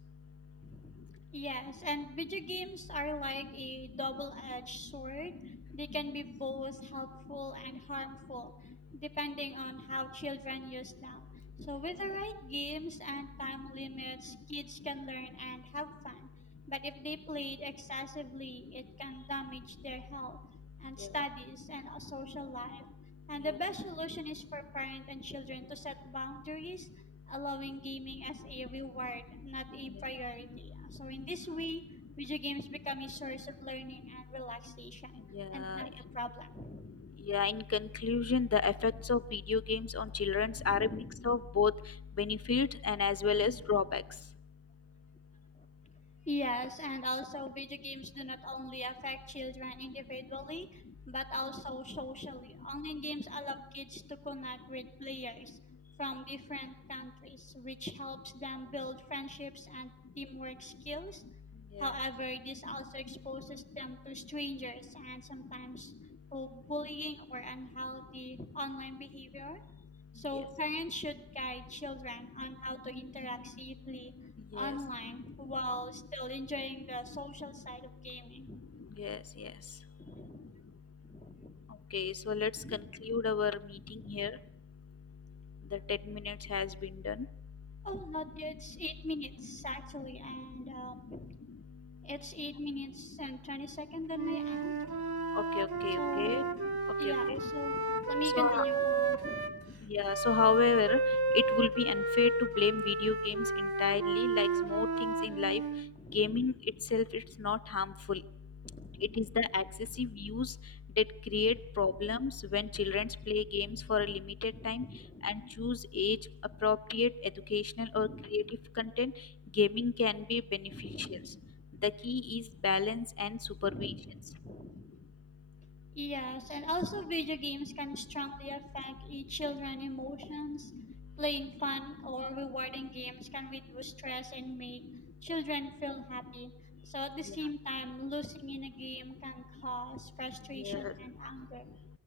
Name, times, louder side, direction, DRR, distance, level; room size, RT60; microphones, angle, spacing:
voice 1, 0.6-0.9 1.3-11.3 11.6-16.3 16.7-20.4 20.8-22.8 23.3-26.9 27.3-31.8 32.2-35.2 35.5-37.1 40.5-41.2 43.4-43.6 46.3-55.6 56.0-61.2 61.8-65.9 66.3-69.6 70.1-74.1 74.5-78.6 80.0-80.6 81.0-81.5 82.6-82.9 83.7-84.2 87.8-91.4 92.0-95.0 95.7-96.5 97.0-97.8 98.1-99.8 106.0-106.4 108.6-109.3 114.5-115.3 118.0-118.3 120.7-121.4 121.8-121.9 123.6-124.9 126.0-130.7 131.2-134.8 135.2-136.5 136.8-141.7, left 1 dB, 15° left, 6 dB, 2.6 m, -41 dB
voice 2, 35.3-35.9 37.3-40.9 41.2-41.7 42.2-44.0 61.8-61.9 74.5-74.8 79.0-79.5 81.9-82.5 83.0-83.6 84.1-84.4 85.7-86.7 87.0-87.1 95.3-96.4 97.0-97.4 98.3-98.6 99.9-101.0 101.3-102.3 102.6-105.6 106.1-106.5 106.9-108.2 109.2-109.6 110.0-110.5 111.0-111.1 111.3-114.9 115.2-116.2 116.6-117.1 117.5-118.4 118.8-119.1 119.6-120.6 121.0-121.1 121.8-123.3 123.8-123.9 137.3-137.4 140.6-140.9, left 5 dB, 30° left, 15 dB, 0.8 m, -31 dB
Wind instrument woodwind instrument, 94.1-99.6 100.0-105.9, right 3 dB, 55° right, 1.9 m, -32 dB
23.5 x 17.0 x 9.4 m, 0.72 s
wide cardioid pair, 45°, 45 cm